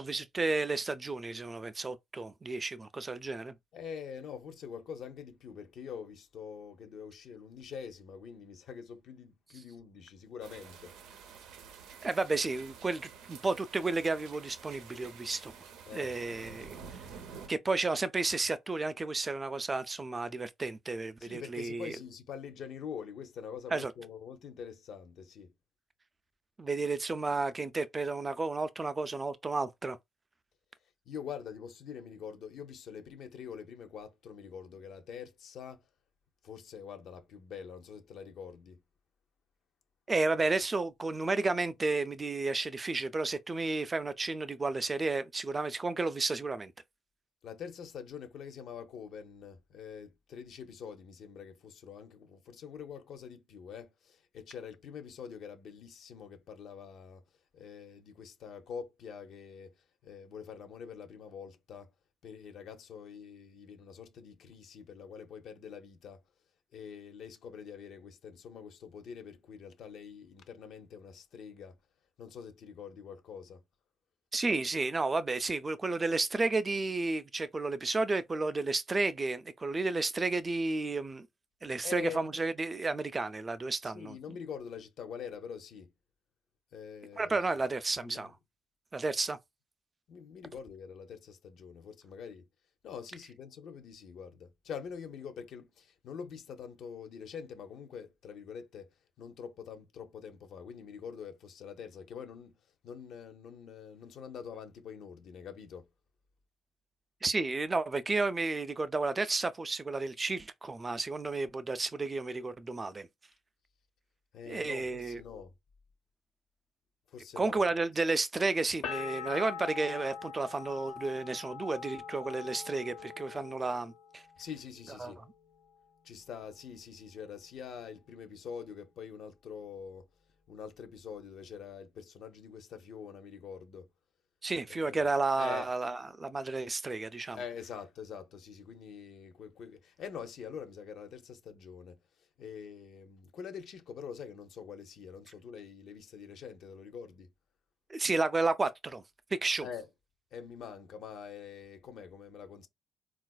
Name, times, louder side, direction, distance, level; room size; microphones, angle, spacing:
voice 1, 0.0-3.6 12.0-15.5 15.9-16.8 17.5-21.9 23.7-23.9 26.6-30.0 40.1-46.7 74.3-81.3 81.6-84.2 87.2-88.3 88.9-89.4 107.2-113.1 114.5-115.2 117.4-124.2 125.0-125.1 134.4-137.4 147.9-149.0 149.4-149.7, right 3 dB, 25° right, 0.4 m, -32 dB
voice 2, 3.7-10.9 15.9-16.2 21.2-25.5 31.1-35.9 36.4-38.8 47.4-57.2 57.5-61.9 62.2-66.2 66.7-71.8 72.2-73.6 81.8-82.2 83.8-85.9 86.7-87.4 88.0-88.3 90.1-92.5 92.8-102.5 102.8-105.9 114.3-115.5 117.1-117.6 124.4-125.2 126.0-130.1 130.5-133.9 134.7-135.0 135.4-135.7 137.3-147.3 149.6-149.9 150.3-152.7, left 7 dB, 70° left, 0.6 m, -45 dB
sound 1, 10.4-17.5, right 6 dB, 85° right, 0.6 m, -50 dB
sound 2, 118.8-124.5 124.8-125.5, left 7 dB, 85° left, 1.1 m, -43 dB
3.9 x 2.4 x 2.2 m
cardioid pair, 85°, 0 cm